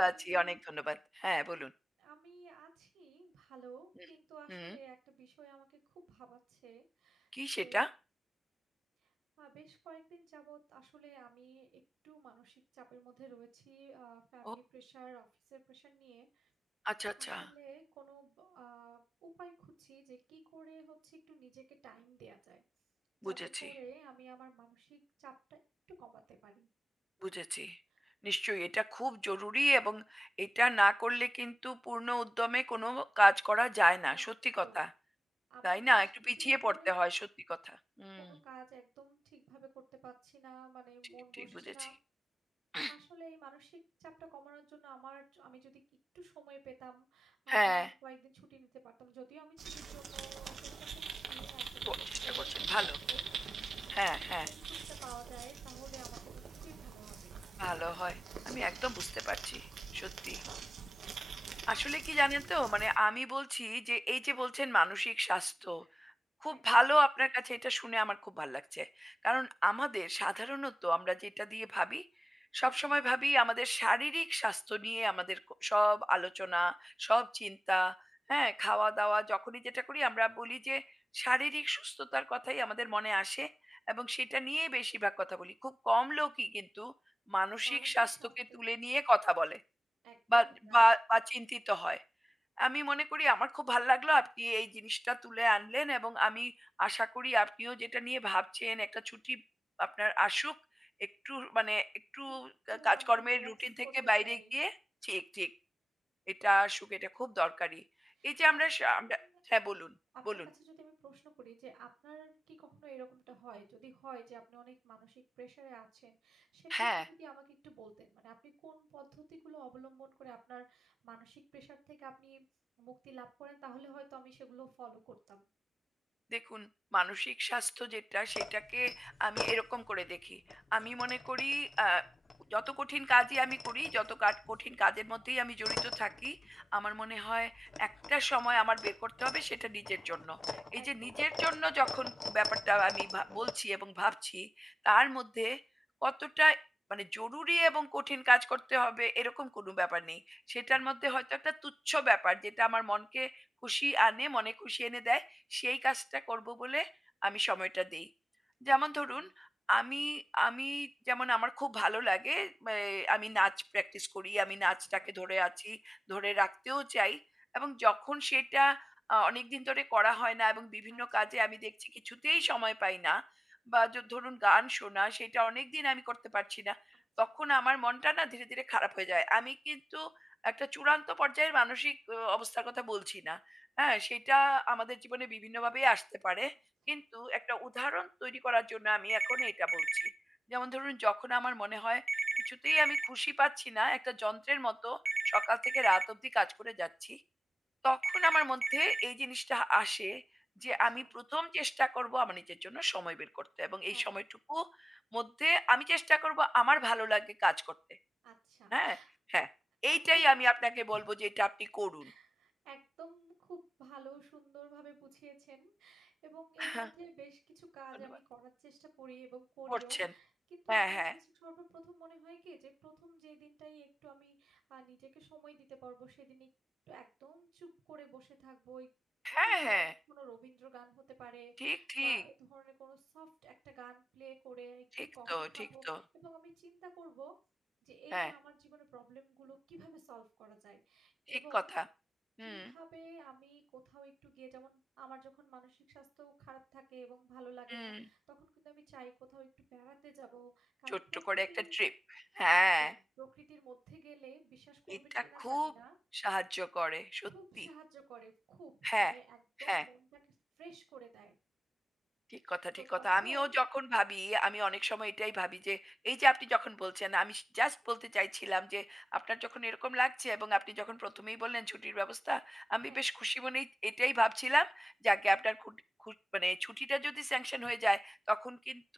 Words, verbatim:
আছি। অনেক ধন্যবাদ। হ্যাঁ, বলুন। আমি আছি ভালো। হুম, কিন্তু হুম। আসলে একটা বিষয় আমাকে খুব ভাবাচ্ছে কি যে সেটা? আ বেশ কয়েকদিন যাবৎ আসলে আমি একটু মানসিক চাপের মধ্যে রয়েছি। আ ও ফ্যামিলি প্রেশার, অফিসের প্রেশার নিয়ে আচ্ছা, আচ্ছা। আসলে কোনো আ উপায় খুঁজছি যে কি করে হচ্ছে একটু নিজেকে টাইম দেয়া যায়। যাতে বুঝেছি, করে আমি আমার মানসিক চাপটা একটু কমাতে পারি। বুঝেছি। নিশ্চয়ই এটা খুব জরুরি এবং এটা না করলে কিন্তু পূর্ণ উদ্যমে কোনো কাজ করা যায় না। সত্যি একদম। কথা। আমি তাই না? একটু পিছিয়ে ঠিকভাবে পড়তে হয়, সত্যি কথা। হুম, কোনো কাজ একদম ঠিকভাবে করতে পারছি না। মানে ঠিক, মন ঠিক বসছে না। বুঝেছি। আসলে এই মানসিক চাপটা কমানোর জন্য আমার য আমি যদি একটু সময় পেতাম, আ হ্যাঁ, ধরুন কয়েকদিন ছুটি নিতে পারতাম। যদিও আমি ছুটির জন্য চেষ্টা করছি একজন ক চেষ্টা প্রফেশনাল করছেন হেল্প ভালো। নিতে। হ্যাঁ, হ্যাঁ, যদি ছুটিটা পাওয়া যায় তাহলে আমার জন্য খুবই ভালো হবে। ভালো হয়। আমি একদম বুঝতে পারছি। সত্যি। আসলে কি জানেন তো? মানে আমি বলছি যে এই যে বলছেন মানসিক স্বাস্থ্য, খুব একদম। ভালো আপনার কাছে এটা শুনে আমার খুব ভাল লাগছে। কারণ আমাদের সাধারণত আমরা যেটা দিয়ে ভাবি, সবসময় ভাবি আমাদের শারীরিক স্বাস্থ্য নিয়ে আমাদের ক সব আলোচনা, সব চিন্তা, হ্যাঁ? খাওয়া-দাওয়া যখনই যেটা করি আমরা বলি যে শারীরিক সুস্থতার কথাই আমাদের মনে আসে এবং সেটা নিয়েই বেশিরভাগ কথা বলি। খুব কম লোকই কিন্তু মানসিক মানসিক স্বাস্থ্যকে স্বাস্থ্য তুলে নিয়ে কথা বলে। বা একদমই বা তাই। বা চিন্তিত হয়। আমি মনে করি আমার খুব ভাল লাগলো আপনি এই জিনিসটা তুলে আনলেন এবং আমি আশা করি আপনিও যেটা নিয়ে ভাবছেন একটা ছুটি আপনার আসুক। একটু মানে একটু কা একটু আমি কাজকর্মের রিল্যাক্স রুটিন থেকে করতে বাইরে চাই। গিয়ে ঠিক, ঠিক। এটা আসুক এটা খুব দরকারি। এই যে আমরা সা আমরা হ্যাঁ বলুন, আপনার বলুন। কাছে যদি আমি প্রশ্ন করি যে আপনার কি কখনো এরকমটা হয়? যদি হয় যে আপনি অনেক মানসিক প্রেশারে আছেন, হ্যাঁ, সেক্ষেত্রে যদি আমাকে একটু বলতেন। মানে আপনি কোন পদ্ধতিগুলো অবলম্বন করে আপনার মানসিক প্রেশার থেকে আপনি মুক্তি লাভ করেন তাহলে হয়তো আমি সেগুলো ফলো করতাম। দেখুন মানসিক স্বাস্থ্য যেটা সেটাকে আমি এরকম করে দেখি। আমি মনে করি আ যত কঠিন কাজই আমি করি, যত কাট কঠিন কাজের মধ্যেই আমি জড়িত থাকি, আমার মনে হয় একটা সময় আমার বের করতে হবে সেটা নিজের জন্য। এই যে একদম, নিজের জন্য যখন ব্যাপারটা আমি ভা বলছি এবং ভাবছি, তার মধ্যে কতটা মানে জরুরি এবং কঠিন কাজ করতে হবে এরকম কোনো ব্যাপার নেই। সেটার মধ্যে হয়তো একটা তুচ্ছ ব্যাপার যেটা আমার মনকে খুশি আনে, মনে খুশি এনে দেয়। সেই কাজটা করব বলে আমি সময়টা দেই। যেমন ধরুন, আমি আমি যেমন আমার খুব ভালো লাগে এ আমি নাচ প্র্যাকটিস করি। আমি আচ্ছা, নাচটাকে ধরে আছি, ধরে রাখতেও চাই এবং যখন সেটা আ অনেকদিন ধরে করা হয় না এবং বিভিন্ন আচ্ছা, কাজে আমি দেখছি কিছুতেই সময় পাই না বা য ধরুন গান শোনা সেটা অনেকদিন আমি করতে পারছি না। আচ্ছা, তখন আমার মনটা না ধীরে, ধীরে খারাপ হয়ে যায়। আমি কিন্তু একটা চূড়ান্ত পর্যায়ের মানসিক অ অবস্থার কথা বলছি না। হ্যাঁ, সেটা আমাদের জীবনে বিভিন্নভাবেই আসতে পারে। আচ্ছা, কিন্তু একটা উদাহরণ তৈরি করার জন্য আমি এখন এটা বলছি। যেমন ধরুন যখন আমার মনে হয় কিছুতেই আমি খুশি পাচ্ছি না, একটা যন্ত্রের মতো সকাল থেকে রাত অবধি কাজ করে যাচ্ছি। তখন আমার মধ্যে এই জিনিসটা আসে যে আমি আচ্ছা, প্রথম চেষ্টা করব আমার নিজের জন্য সময় বের করতে এবং এই সময়। সময়টুকু মধ্যে আমি চেষ্টা করব আমার ভালো লাগে কাজ করতে। আচ্ছা। হ্যাঁ? হ্যাঁ। এইটাই একদম, আমি আপনাকে বলব যে এটা আপনি করুন। একদম খুব ভালো সুন্দরভাবে বুঝিয়েছেন এবং এর মধ্যে বেশ কিছু কাজ আমি ধন্যবাদ। করার চেষ্টা করি এবং করিও। করছেন। কিন্তু হ্যাঁ, আমার হ্যাঁ। কাছে সর্বপ্রথম মনে হয় কি যে প্রথম যে দিনটাই একটু আমি আ নিজেকে সময় দিতে পারবো সেদিন একটু একদম চুপ করে বসে থাকবো। একটু হ্যাঁ, হ্যাঁ। সফট কোনো রবীন্দ্র গান হতে পারে ঠিক, বা ঠিক। এ ধরনের কোনো সফট একটা গান প্লে করে একটু ঠিক তো, কফি ঠিক খাবো তো। এবং আমি চিন্তা করব যে এই যে হ্যাঁ, আমার জীবনের প্রবলেম গুলো কিভাবে সলভ করা যায় ঠিক এবং কথা। হুম, কিভাবে আমি কোথাও একটু গিয়ে যেমন আমার যখন মানসিক স্বাস্থ্য খারাপ থাকে এবং ভালো লাগে না, হুম। তখন কিন্তু আমি চাই কোথাও একটু বেড়াতে যাব। কারণ ছোট্ট করে একটা প্রকৃতির ট্রিপ। হ্যাঁ, একদম প্রকৃতির মধ্যে গেলে বিশ্বাস করবেন এটা কিনা খুব জানি না, সাহায্য করে। খুব সত্যি। সাহায্য করে খুব। হ্যাঁ, মানে একদম হ্যাঁ। মনটাকে ফ্রেশ করে দেয়। ঠিক কথা, তো ঠিক কথা। তখন আমিও যখন ভাবি, আমি অনেক সময় এটাই ভাবি যে, এই যে আপনি যখন বলছেন, আমি স জাস্ট বলতে চাইছিলাম যে, আপনার যখন এরকম লাগছে এবং আপনি যখন প্রথম এই বললেন ছুটির ব্যবস্থা, আমি হ্যাঁ, বেশ খুশি মনেই এটাই ভাবছিলাম, যাকে আপনার খুট খুট মানে ছুটিটা যদি স্যাংশন হয়ে যায়, তখন কিন্তু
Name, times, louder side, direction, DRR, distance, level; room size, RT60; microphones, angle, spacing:
voice 1, 0.0-1.7 4.5-4.8 7.3-7.9 14.5-14.6 16.8-17.5 23.2-23.7 27.2-27.8 28.2-34.9 35.6-37.3 37.6-38.2 41.8-41.9 42.7-42.9 47.5-47.9 51.9-52.0 52.7-53.0 53.9-54.5 57.6-58.2 58.5-59.7 59.9-60.4 61.7-65.8 66.4-72.0 72.5-77.9 78.3-80.8 81.1-86.9 87.3-89.6 90.3-90.4 90.7-92.0 92.6-96.5 96.8-99.4 99.8-100.5 101.2-101.8 102.1-103.5 104.1-104.7 105.0-105.5 106.4-107.8 108.2-109.2 109.5-109.9 110.3-110.4 116.7-117.0 126.3-132.0 132.5-140.4 140.7-145.6 146.0-146.6 146.9-156.9 157.2-158.1 158.6-159.3 159.7-164.7 165.1-167.2 167.5-168.8 169.1-173.2 173.7-176.8 177.2-180.1 180.4-186.5 186.9-189.8 190.5-192.0 192.5-195.0 195.2-197.2 197.8-200.2 200.6-201.0 201.3-203.3 203.6-204.2 204.5-207.5 208.7-209.0 209.3-209.5 209.8-212.1 216.6-216.9 219.7-220.1 220.7-221.1 229.3-229.9 231.6-232.2 235.0-236.0 238.1-238.3 241.3-241.8 242.4-242.7 247.7-248.0 251.3-251.5 251.7-252.9 254.9-255.7 256.1-257.3 257.6-257.7 258.8-259.1 259.7-259.8 262.5-262.7 263.0-263.7 263.9-275.7 276.0-278.9, equal, ahead, 11 dB, 0.8 m, -32 dB
voice 2, 2.0-5.7 5.9-7.9 9.4-16.5 17.2-22.6 23.2-25.6 26.0-26.7 27.9-28.0 34.1-34.2 34.6-34.8 35.5-36.0 36.4-37.0 38.2-41.9 42.9-43.7 44.0-45.8 46.1-53.2 53.9-57.8 61.7-62.5 66.5-66.6 72.6-73.0 87.7-88.7 90.0-90.9 102.3-102.4 102.7-103.5 103.8-104.6 108.2-108.6 109.0-109.1 110.1-122.4 122.8-125.5 140.8-141.1 158.7-158.8 159.1-159.2 164.6-165.1 170.9-171.4 176.9-177.0 186.9-187.0 200.6-201.1 203.9-204.1 208.2-209.1 209.9-210.4 212.0-226.5 226.9-228.9 229.4-234.9 235.1-237.3 237.8-241.7 242.4-251.2 251.5-251.8 252.5-256.0 257.2-260.2 260.6-261.4 262.5-263.5 272.8-273.1, right 6 dB, 90° right, 7 dB, 1.9 m, -54 dB
sound 1, 49.6-63.0, right 6 dB, 70° right, 1.0 m, -44 dB
sound 2, 128.3-130.2 130.5-132.7 133.0-137.0 137.2-143.5, left 3 dB, 40° left, 0.9 m, -43 dB
sound 3, 189.1-190.1 192.1-193.1 195.1-196.0 198.0-199.0, right 3 dB, 35° right, 0.8 m, -33 dB
8.7 x 8.3 x 3.6 m, 0.29 s
supercardioid pair, 55°, 0 cm